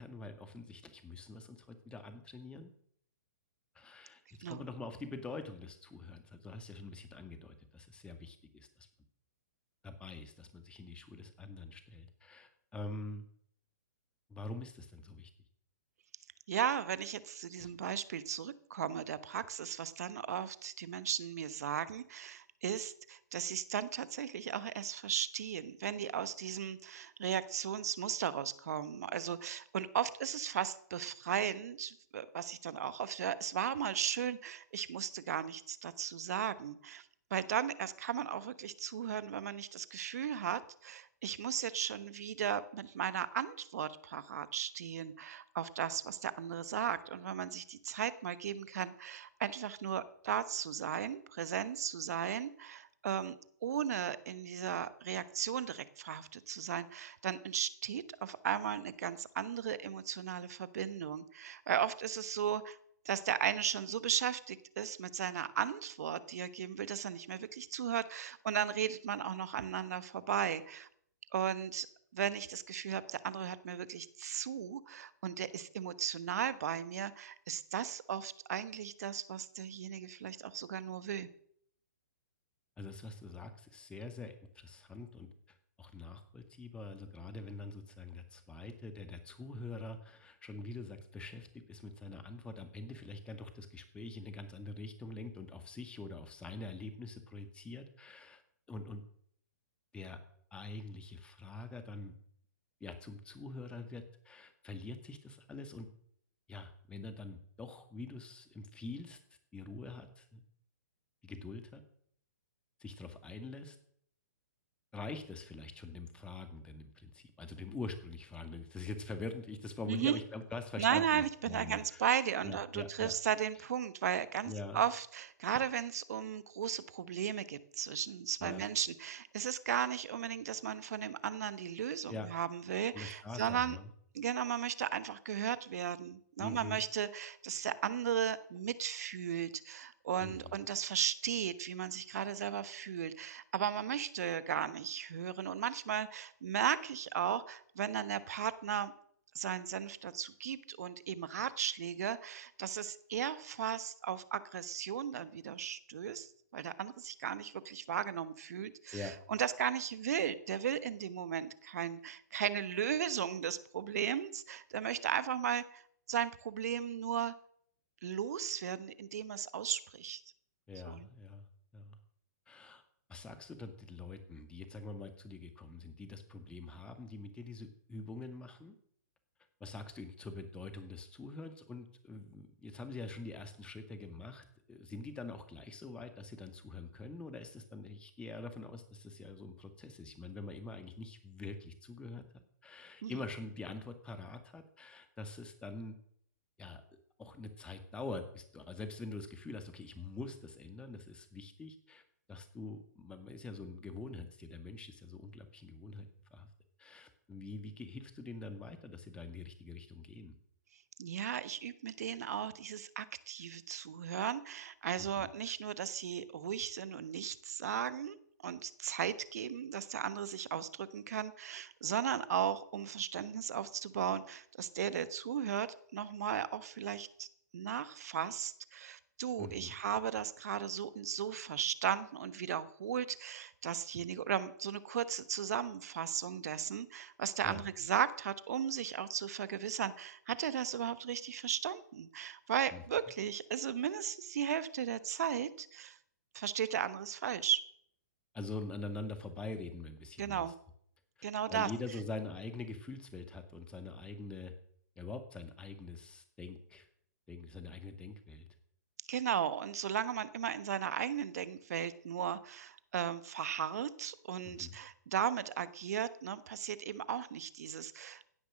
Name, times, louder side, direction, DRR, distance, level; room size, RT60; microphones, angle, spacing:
voice 1, 0.0-2.7 3.8-8.9 9.8-13.3 14.3-15.3 17.6-17.7 82.8-98.4 98.7-99.0 99.9-100.2 100.5-102.2 102.8-105.9 106.5-109.2 109.5-110.4 111.2-111.8 112.8-113.8 114.9-122.1 122.4-123.2 124.4-124.8 128.4-128.6 132.1-132.3 132.9-133.9 136.4-136.8 140.2-140.5 158.9-159.2 170.7-171.5 171.7-172.0 172.5-172.8 173.1-178.8 179.6-196.0 196.6-196.8 197.2-206.5 206.8-210.4 215.0-215.3 229.4-229.7 237.4-237.6 242.7-242.8 248.3-250.5 251.2-254.5 255.0-256.9 257.3-258.5 264.4-264.8, left 3 dB, 10° left, 9 dB, 2.0 m, -45 dB
voice 2, 16.5-37.0 37.3-62.8 63.0-70.9 71.3-71.9 72.1-81.3 119.9-120.2 120.8-133.8 134.1-148.9 149.3-165.8 166.1-167.3 168.0-170.2 170.9-171.1 193.0-193.1 211.0-218.2 218.4-225.7 225.9-227.3 227.5-246.0 246.3-247.6 250.2-250.5 251.2-251.7 259.1-268.3, right 9 dB, 60° right, 16 dB, 1.1 m, -36 dB
16.5 x 10.0 x 6.3 m, 0.65 s
figure-of-eight pair, 125°, 9 cm